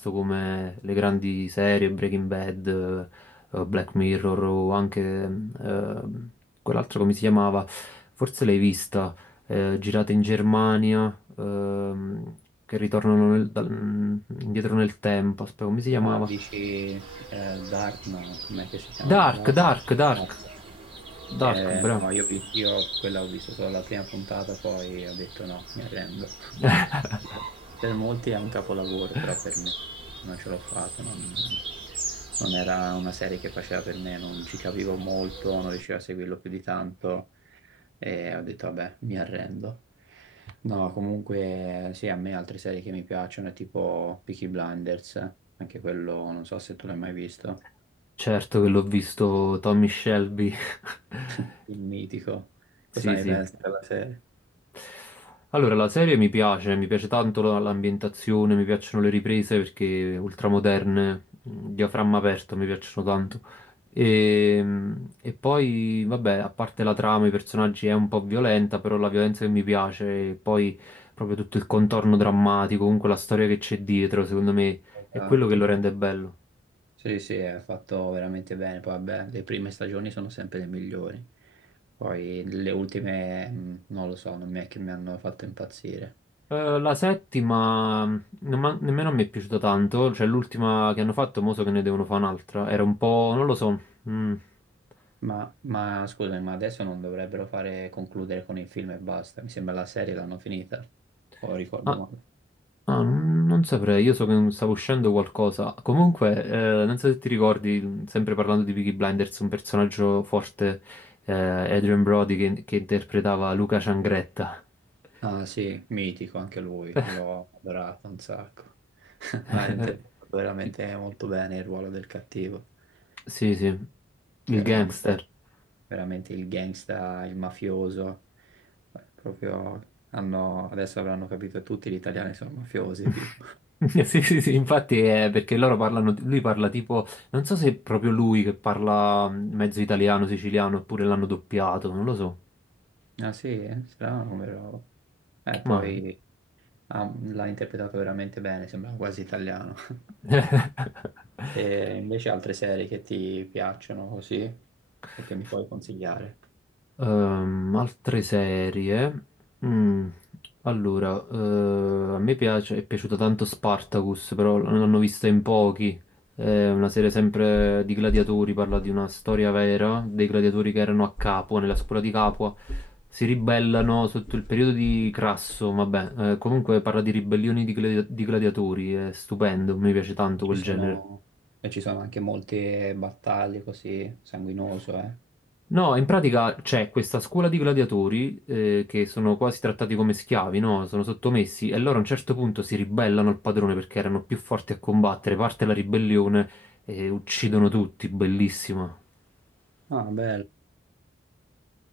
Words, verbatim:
come le grandi serie Breaking Bad, eh, Black Mirror o anche eh, quell'altra come si chiamava? Forse l'hai vista, eh, girata in Germania, ehm, che ritornano nel- dal- indietro nel tempo. Aspetta, come si Ah, chiamava? dici eh, Dark, no, com'è che si chiama? Dark, Dark? Dark, Dark, Dark. Dark, Eh, bravo. no, io, vi- io quella ho visto solo la prima puntata, poi ho detto no, mi arrendo. Per molti è un capolavoro, però per me non ce l'ho fatto, non, non era una serie che faceva per me, non ci capivo molto, non riuscivo a seguirlo più di tanto e ho detto vabbè, mi arrendo. No, comunque sì, a me altre serie che mi piacciono è tipo Peaky Blinders, anche quello non so se tu l'hai mai visto, Certo che l'ho visto, Tommy Shelby. il mitico. Cosa Sì, ne sì. pensi della serie? Allora, la serie mi piace, mi piace tanto la- l'ambientazione, mi piacciono le riprese perché ultramoderne, mh, diaframma aperto, mi piacciono tanto. E, e poi, vabbè, a parte la trama, i personaggi è un po' violenta, però la violenza che mi piace, e poi proprio tutto il contorno drammatico, comunque la storia che c'è dietro, secondo me, è quello che Esatto. lo rende bello. Sì, sì, è fatto veramente bene. Poi, vabbè, le prime stagioni sono sempre le migliori. Poi le ultime, mh, non lo so, non mi è che mi hanno fatto impazzire. Eh, la settima non ma- nemmeno mi è piaciuta tanto, cioè l'ultima che hanno fatto, mo so che ne devono fare un'altra, era un po', non lo so, mm. Ma, ma scusami, ma adesso non dovrebbero fare concludere con il film e basta. Mi sembra la serie l'hanno finita. O ricordo Ah, male. ah, non non saprei, io so che stava uscendo qualcosa. Comunque, eh, non so se ti ricordi, sempre parlando di Peaky Blinders, un personaggio forte, eh, Adrian Brody, che, che interpretava Luca Ciangretta. Ah sì, mitico anche lui, l'ho adorato un sacco. Ha interpretato veramente molto bene il ruolo del cattivo, Sì, sì, che il era gangster. veramente il gangsta, il mafioso. Proprio hanno, adesso avranno capito che tutti gli italiani sono mafiosi, tipo. Sì, sì, sì, infatti è perché loro parlano, lui parla tipo, non so se è proprio lui che parla mezzo italiano, siciliano, oppure l'hanno doppiato, non lo so. Ah sì, eh? Strano, però. Eh, Ma... poi ah, l'ha interpretato veramente bene, sembra quasi italiano. E invece altre serie che ti piacciono così, o che mi puoi consigliare? Ehm, altre serie. Mm, Allora, eh, a me piace, è piaciuta tanto Spartacus, però l'hanno vista in pochi. È una serie sempre di gladiatori, parla di una storia vera, dei gladiatori che erano a Capua, nella scuola di Capua. Si ribellano sotto il periodo di Crasso, vabbè, eh, comunque parla di ribellioni di, gladi- di gladiatori, è stupendo, mi piace tanto Ci quel genere. sono, e ci sono anche molte battaglie così, sanguinoso, eh. No, in pratica c'è questa scuola di gladiatori eh, che sono quasi trattati come schiavi, no? Sono sottomessi e loro a un certo punto si ribellano al padrone perché erano più forti a combattere, parte la ribellione e uccidono tutti, bellissima. Ah, bello.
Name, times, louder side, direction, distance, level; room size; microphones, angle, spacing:
voice 1, 0.0-6.3 6.7-12.3 12.7-16.3 19.0-20.2 21.3-22.0 26.6-27.4 29.1-29.4 48.2-51.4 53.0-53.4 54.7-61.2 61.5-63.7 64.0-65.1 65.4-74.8 75.3-76.3 86.5-94.4 101.9-102.0 102.9-114.6 117.0-117.2 119.5-119.9 123.3-123.9 124.5-125.2 133.1-133.3 133.8-142.3 145.6-145.9 150.2-150.9 151.4-151.6 155.0-155.3 157.0-159.2 159.6-160.1 160.6-166.0 166.4-172.9 173.1-181.0 185.7-199.0, left 2 dB, 10° left, 0.4 m, -24 dB
voice 2, 16.0-19.5 20.1-20.3 21.4-26.6 27.8-29.7 30.2-31.6 32.4-37.2 38.0-39.8 40.1-45.3 45.6-47.6 51.3-52.5 52.9-54.2 74.9-75.8 77.0-81.3 82.0-86.1 95.2-100.9 101.4-102.2 115.2-118.7 119.0-120.0 120.3-122.6 124.6-125.2 125.9-128.2 128.9-129.9 130.1-133.5 143.2-144.8 145.5-146.1 146.9-150.0 151.5-154.6 155.2-156.3 180.5-181.2 181.6-185.2 199.9-200.4, right 5 dB, 60° right, 0.3 m, -31 dB
sound 1, 16.2-35.8, right 2 dB, 25° right, 0.6 m, -37 dB
sound 2, 166.4-166.6 167.0-167.2 167.5-169.0 169.3-169.5 169.9-170.1 171.2-175.2 175.5-175.7 176.1-176.2, equal, 45° left, 0.8 m, -32 dB
2.5 x 2.0 x 2.7 m
head